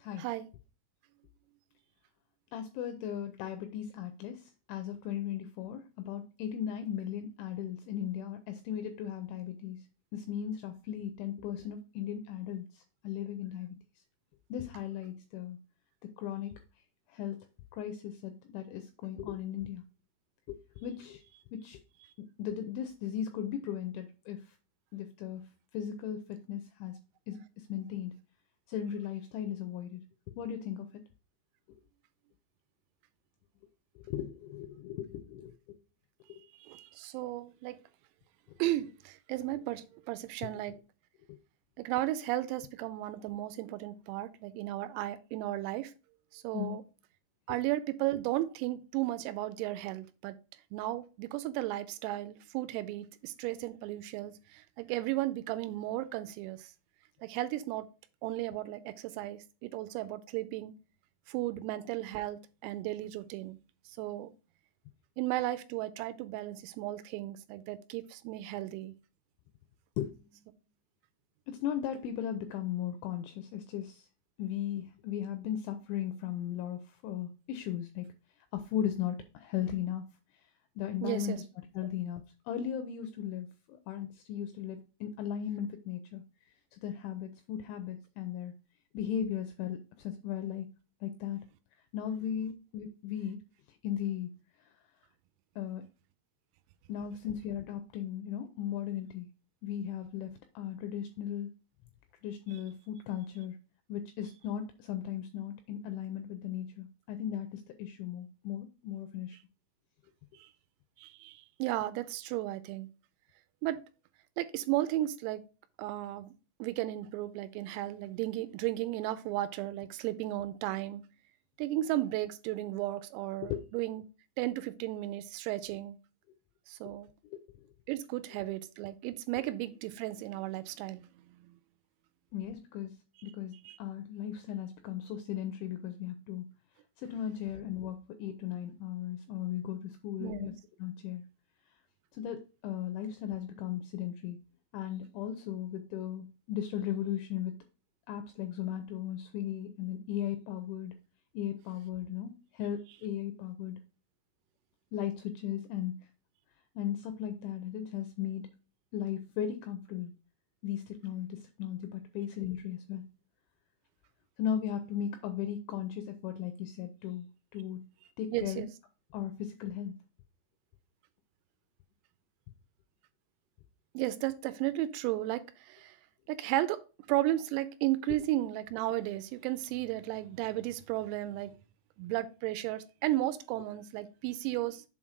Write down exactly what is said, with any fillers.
Hi. Hi. As per the Diabetes Atlas, as of twenty twenty-four, about eighty-nine million adults in India are estimated to have diabetes. This means roughly ten percent of Indian adults are living in diabetes. This highlights the, the chronic health crisis that, that is going on in India, which which the, the- this disease could be prevented if if the physical fitness has is, is maintained, sedentary lifestyle is avoided. What do you think of it? So, like, is my per- perception like like nowadays health has become one of the most important part like in our i in our life. Mm, So earlier people don't think too much about their health, but now because of the lifestyle, food habits, stress and pollutions, like everyone becoming more conscious. Like health is not only about like exercise; it also about sleeping, food, mental health, and daily routine. So in my life too, I try to balance small things like that keeps me healthy. So it's not that people have become more conscious. It's just we we have been suffering from a lot of uh, issues. Like our food is not healthy enough. The yes, environment yes, is not healthy enough. Earlier, we used to live. Our ancestors used to live in alignment with nature, so their habits, food habits, and their behaviors were were like like that. Now we we, we in the uh, now since we are adopting you know modernity, we have left our traditional traditional food culture, which is not sometimes not in alignment with the nature. I think that is the issue, more more more of an issue. yeah, that's true, I think. But like small things like uh, we can improve like in health, like drinking, drinking enough water, like sleeping on time, taking some breaks during walks, or doing ten to fifteen minutes stretching. So it's good habits. Like it's make a big difference in our lifestyle. Yes, because because our lifestyle has become so sedentary because we have to sit on a chair and work for eight to nine hours, or we go to school, we have to Yes. sit on a chair. So that uh, lifestyle has become sedentary, and also with the digital revolution, with apps like Zomato and Swiggy, and then A I powered, A I powered, you know, health A I powered light switches and and stuff like that. It has made life very comfortable. These technology, this technology, but very sedentary as well. So now we have to make a very conscious effort, like you said, to to take Yes, care of yes. our physical health. Yes, that's definitely true. Like like health problems like increasing like nowadays. You can see that like diabetes problem, like blood pressures, and most commons like P C Os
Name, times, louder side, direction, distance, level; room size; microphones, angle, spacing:
voice 1, 2.5-13.8 14.5-15.6 16.0-16.6 17.1-17.5 17.7-19.8 20.5-21.2 21.5-21.8 22.4-24.5 24.9-28.2 28.7-30.1 30.4-31.0 34.0-35.5 46.5-46.8 70.0-70.4 71.5-74.1 74.4-78.1 78.5-80.2 80.8-86.2 86.7-88.5 88.9-90.7 91.0-91.4 91.9-93.4 93.7-94.3 95.6-95.9 96.9-99.3 99.6-101.5 102.2-103.6 103.9-109.4 123.4-123.6 127.3-127.4 132.3-136.5 137.0-140.5 140.8-141.2 142.1-144.4 144.7-147.6 148.1-151.0 151.3-153.8 154.9-156.1 156.8-158.5 158.9-160.1 160.6-163.1 164.4-167.3 167.5-167.9 168.2-168.6 169.1-170.0, left 10 dB, 85° left, 2.7 m, -37 dB
voice 2, 36.6-37.8 38.6-40.7 41.8-45.9 46.3-46.8 47.5-50.4 50.7-56.7 57.2-57.9 58.2-60.8 61.3-63.6 64.0-64.3 65.2-68.9 81.0-81.4 110.4-110.5 111.0-112.9 113.6-113.8 114.4-115.4 115.8-116.3 116.6-121.0 121.6-124.0 124.4-126.0 126.7-127.1 127.9-131.1 133.6-133.8 140.2-140.5 168.3-168.7 173.9-176.0 176.3-176.8 177.1-181.5 182.0-184.8, right 15 dB, 90° right, 3.3 m, -34 dB
7.7 x 3.7 x 4.8 m
omnidirectional pair, 6.0 m